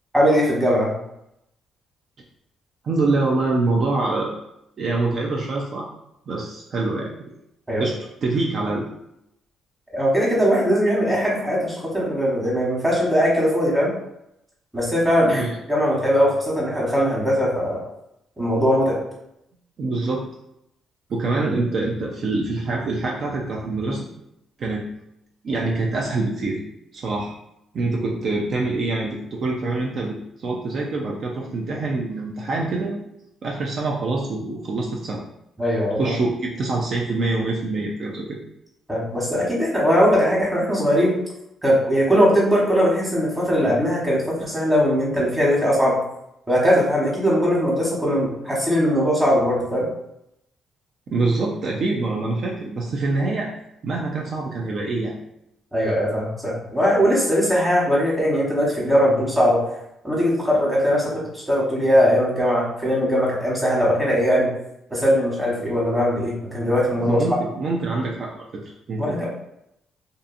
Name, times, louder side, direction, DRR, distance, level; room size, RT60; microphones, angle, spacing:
voice 1, 0.1-0.9 7.7-7.9 9.9-13.9 14.7-15.4 15.7-17.8 18.4-19.0 35.6-36.1 38.9-41.1 41.6-45.9 46.5-49.9 55.7-59.6 60.0-64.5 64.9-67.2 69.0-69.3, equal, 10° right, -4 dB, 1.2 m, -20 dB
voice 2, 2.8-4.4 4.8-5.9 6.3-7.1 7.8-8.0 8.2-8.9 15.2-15.5 19.8-20.3 21.1-24.1 24.6-24.9 25.4-26.6 26.9-27.3 27.7-33.0 33.4-35.2 36.0-38.4 51.1-53.5 53.8-55.1 67.0-69.2, right 3 dB, 55° right, -2 dB, 0.4 m, -25 dB
2.7 x 2.4 x 2.5 m, 0.80 s
cardioid pair, 90°, 0 cm